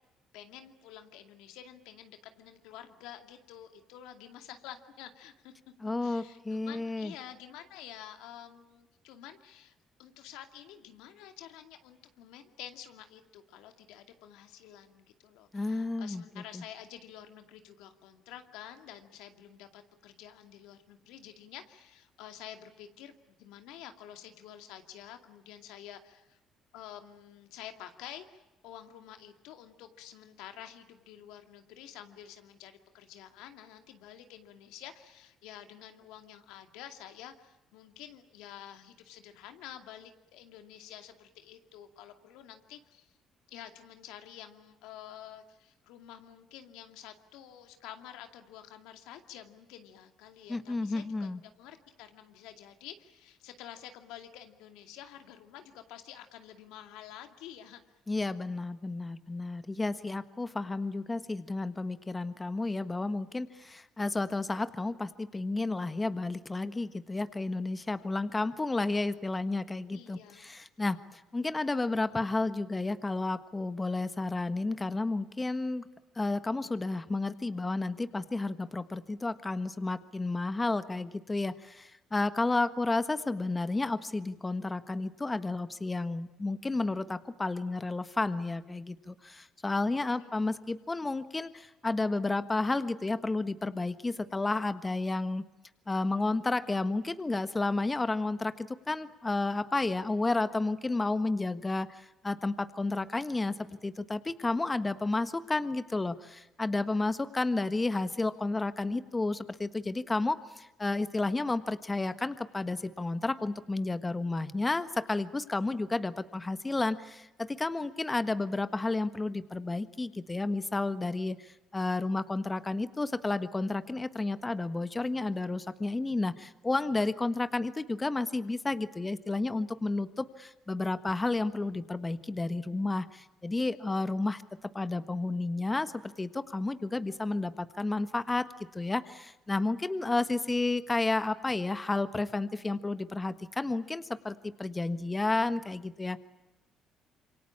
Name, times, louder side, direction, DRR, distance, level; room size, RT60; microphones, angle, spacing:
voice 1, 0.3-5.7 6.0-26.4 26.7-43.1 43.5-51.3 51.6-57.8 69.9-70.5 90.2-90.4 97.8-98.0, left 11 dB, 90° left, 7 dB, 2.4 m, -49 dB
voice 2, 5.8-7.1 15.5-16.6 50.5-51.4 58.1-75.8 76.1-95.5 95.9-134.4 134.7-146.2, left 2 dB, 20° left, 12 dB, 1.4 m, -31 dB
27.5 x 24.0 x 8.6 m, 0.97 s
supercardioid pair, 85°, 0 cm